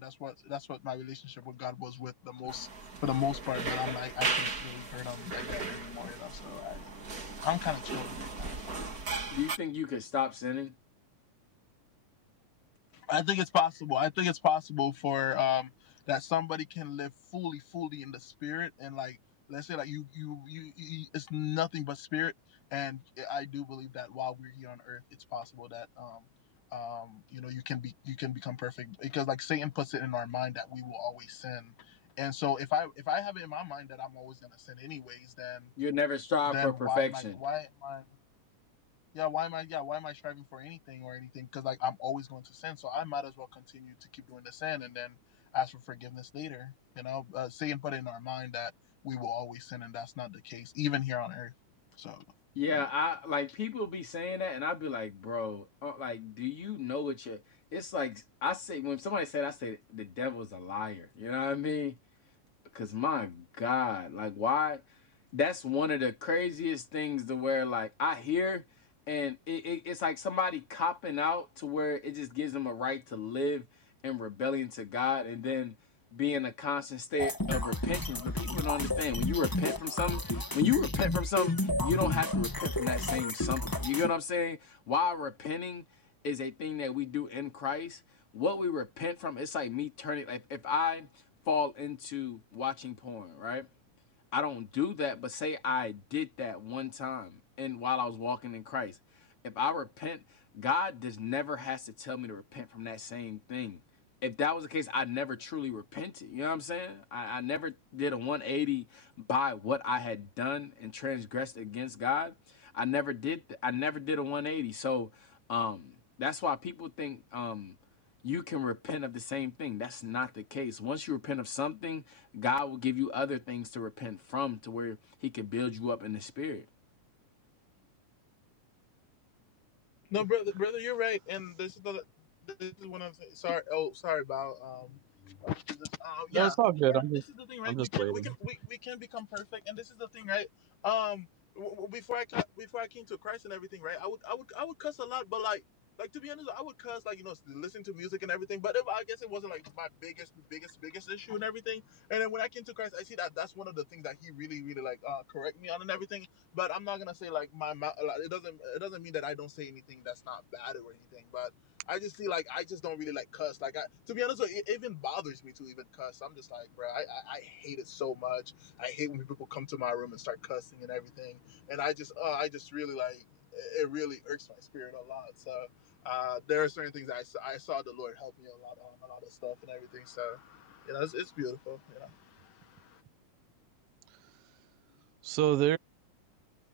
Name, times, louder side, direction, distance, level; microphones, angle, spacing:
voice 1, 0.0-2.7 3.0-6.9 7.4-8.8 13.1-19.2 19.5-22.3 22.7-25.0 25.3-26.2 26.7-35.7 36.5-38.0 39.1-45.2 45.5-48.7 49.0-51.5 52.0-52.2 52.7-52.8 130.1-132.0 132.4-136.6 136.9-137.2 137.5-140.5 140.8-141.3 141.6-145.6 146.0-156.3 156.5-161.5 161.9-173.3 173.5-175.7 176.1-183.0, left 10 dB, 80° left, 2.9 m, -36 dB
sound 1, 2.5-9.6, right 3 dB, 30° right, 3.0 m, -37 dB
voice 2, 9.3-10.7 35.8-37.4 52.6-57.4 57.7-62.0 62.7-64.8 65.3-68.6 69.1-73.7 74.0-75.7 76.1-85.8 86.2-88.0 88.3-91.1 91.5-93.7 94.3-99.0 99.4-100.2 100.5-103.8 104.2-112.3 112.6-115.1 115.5-117.8 118.2-126.7, left 6 dB, 50° left, 3.1 m, -33 dB
sound 2, 77.2-84.1, left 1 dB, 15° left, 0.9 m, -32 dB
voice 3, 136.3-137.2 137.7-138.2 185.2-185.8, right 14 dB, 75° right, 1.4 m, -27 dB
omnidirectional pair, 3.6 m